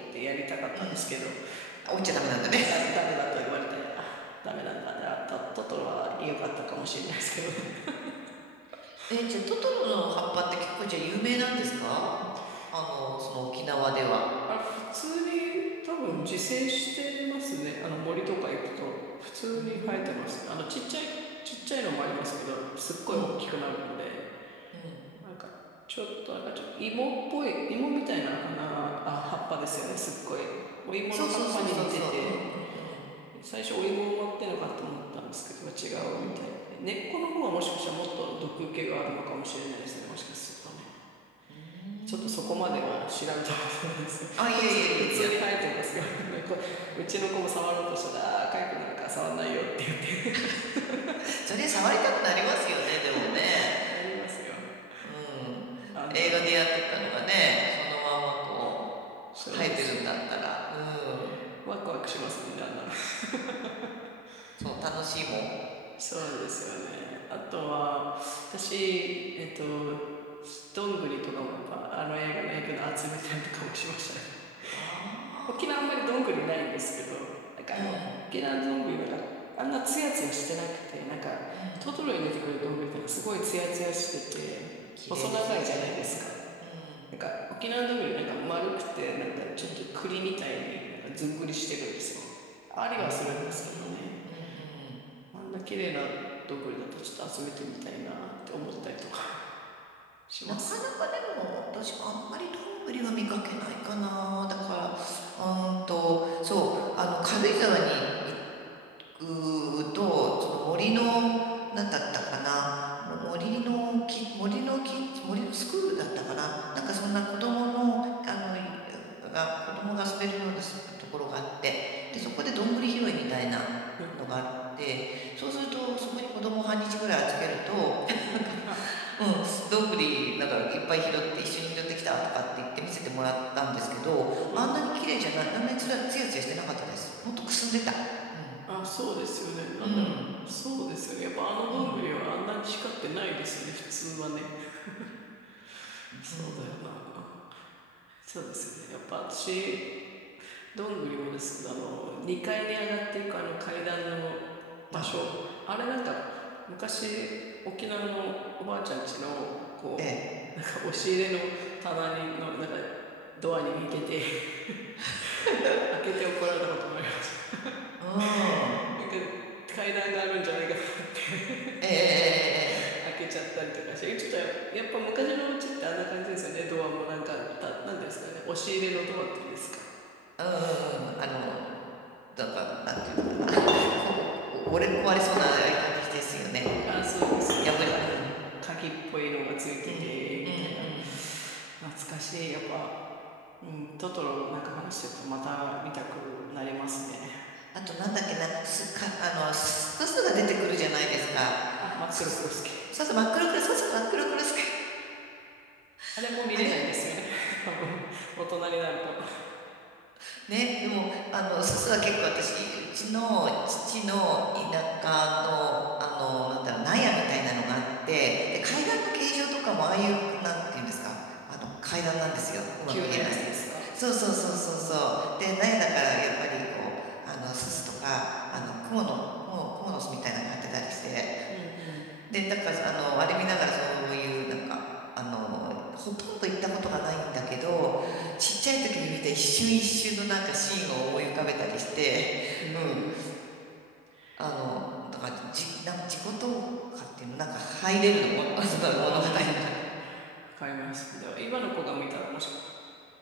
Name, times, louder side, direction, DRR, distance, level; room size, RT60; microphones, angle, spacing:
voice 1, 0.0-2.1 2.6-8.0 9.0-9.4 12.3-12.8 14.5-21.1 21.4-24.8 25.2-25.5 25.9-33.0 33.3-41.1 41.4-50.5 50.9-51.3 51.7-51.9 52.8-55.1 55.9-56.4 58.6-58.7 59.3-60.3 61.1-63.9 64.2-64.9 66.0-70.0 70.4-74.3 74.6-75.0 75.3-79.2 79.6-84.7 85.1-86.8 87.2-92.3 92.7-94.7 95.3-96.1 96.4-99.6 100.3-100.7 116.8-117.0 122.1-122.4 124.0-124.1 128.2-128.9 134.5-134.8 138.7-145.1 145.4-147.7 148.1-150.0 150.4-154.4 154.9-157.3 157.6-158.3 158.6-160.1 160.6-162.9 163.4-164.8 165.2-165.5 166.0-167.8 168.2-169.3 169.7-171.8 172.6-179.9 180.5-180.8 186.9-188.0 188.6-192.9 193.6-198.0 201.8-202.8 206.2-209.6 210.4-210.5 218.6-218.8 222.9-223.9 224.5-225.0 228.5-228.7 231.5-232.1 238.1-238.3 242.6-243.2 244.1-244.5 249.1-249.7 250.0-252.5, right 3 dB, 40° right, 0 dB, 0.6 m, -34 dB
voice 2, 1.9-2.8 8.8-12.1 12.7-14.2 16.1-16.3 19.5-20.2 23.1-23.3 24.7-25.0 31.1-33.1 36.2-36.3 41.5-42.7 44.4-45.3 46.7-46.8 50.3-50.6 51.2-54.0 55.0-58.9 59.5-61.4 64.6-65.5 66.2-66.5 74.7-76.2 77.7-78.1 81.5-81.8 85.0-86.1 86.6-87.1 89.6-89.8 93.0-94.0 94.3-95.0 100.5-108.3 109.2-118.0 118.2-120.7 121.1-123.7 124.1-124.4 124.8-137.8 138.3-138.6 139.8-140.3 141.7-141.9 146.1-146.7 154.9-155.1 160.0-160.1 165.0-165.8 166.1-166.3 168.0-168.8 171.8-172.8 180.4-181.7 182.4-184.3 184.5-186.7 187.6-188.3 189.8-191.2 197.9-201.8 202.1-202.4 202.9-204.8 206.0-206.8 210.2-223.4 223.8-229.2 229.5-234.8 235.2-243.3 244.4-246.6 246.9-249.7, right 4 dB, 70° right, 1 dB, 0.8 m, -30 dB
sound 1, 183.0-184.0 184.7-186.2 186.7-188.0, right 1 dB, 20° right, 1.0 m, -28 dB
7.6 x 3.8 x 4.2 m, 2.7 s
cardioid pair, 110°, 17 cm